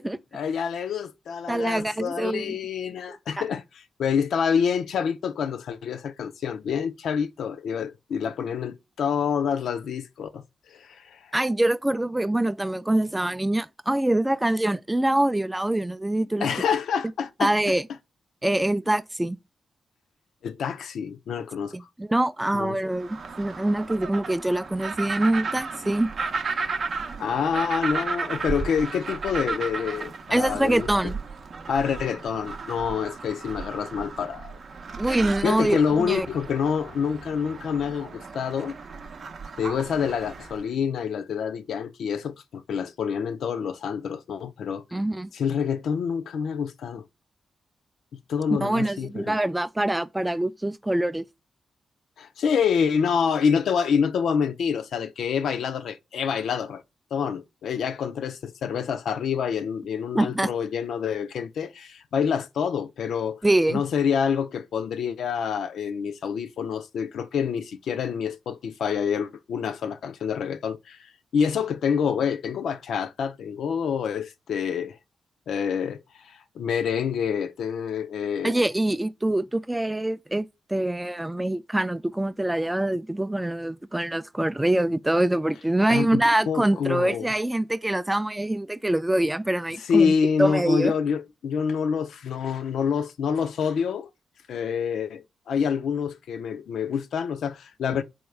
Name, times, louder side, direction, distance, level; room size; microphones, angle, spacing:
voice 1, 0.3-11.3 16.4-17.5 20.4-21.9 22.5-22.8 27.2-30.9 31.7-34.6 35.4-38.8 39.6-44.8 45.3-47.0 48.1-49.4 52.2-56.8 57.1-63.4 63.7-71.0 71.3-75.0 75.5-78.6 85.9-87.3 89.8-94.1 94.5-98.0, left 7 dB, 75° left, 0.4 m, -27 dB
voice 2, 1.5-2.6 11.3-16.5 17.4-17.8 18.4-19.4 21.7-26.1 30.3-31.2 35.0-36.3 44.9-45.3 48.5-51.2 60.1-60.5 63.4-63.8 78.4-90.1 90.4-90.9, right 1 dB, 15° right, 0.3 m, -24 dB
sound 1, 22.9-40.6, right 4 dB, 60° right, 0.6 m, -34 dB
3.6 x 2.3 x 3.0 m
supercardioid pair, 40°, 0 cm